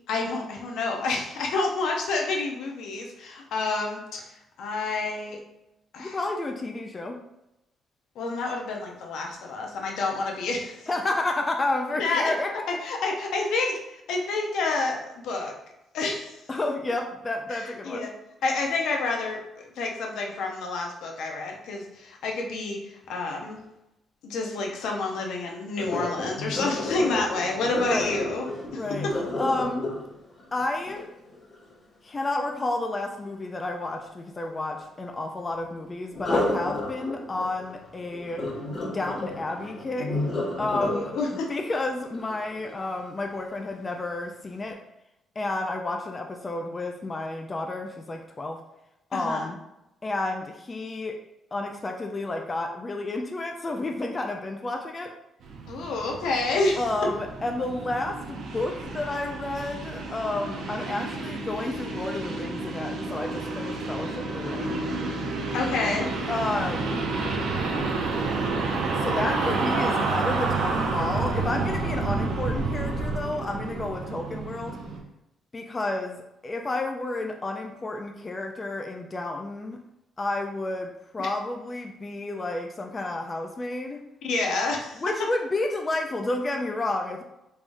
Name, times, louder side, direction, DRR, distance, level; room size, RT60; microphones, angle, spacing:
voice 1, 0.1-4.3 4.6-5.4 5.9-6.2 8.2-10.9 12.0-12.3 12.7-15.5 15.9-16.4 17.5-18.1 18.4-19.4 19.8-23.6 24.2-28.5 28.7-29.1 40.8-41.5 49.1-49.5 55.7-56.8 65.5-66.1 84.2-85.0, left 3 dB, 80° left, 1 dB, 0.7 m, -29 dB
voice 2, 6.0-7.2 10.9-12.5 16.5-18.1 27.9-28.1 28.8-29.1 29.4-29.9 30.5-31.1 32.0-38.4 38.8-40.1 40.6-41.1 41.5-44.8 45.4-48.6 49.1-49.6 50.0-51.2 51.5-55.1 56.8-64.9 66.3-67.1 69.0-74.8 75.5-79.8 80.2-84.0 85.0-87.2, left 2 dB, 30° left, 3 dB, 0.4 m, -31 dB
Sink (filling or washing), 25.8-31.7 36.1-43.1 43.7-44.0 44.5-44.6, left 2 dB, 45° left, 1.2 m, -32 dB
sound 1, 55.4-75.0, right 3 dB, 75° right, 0.6 m, -30 dB
3.5 x 3.5 x 2.6 m, 0.87 s
cardioid pair, 90°, 0 cm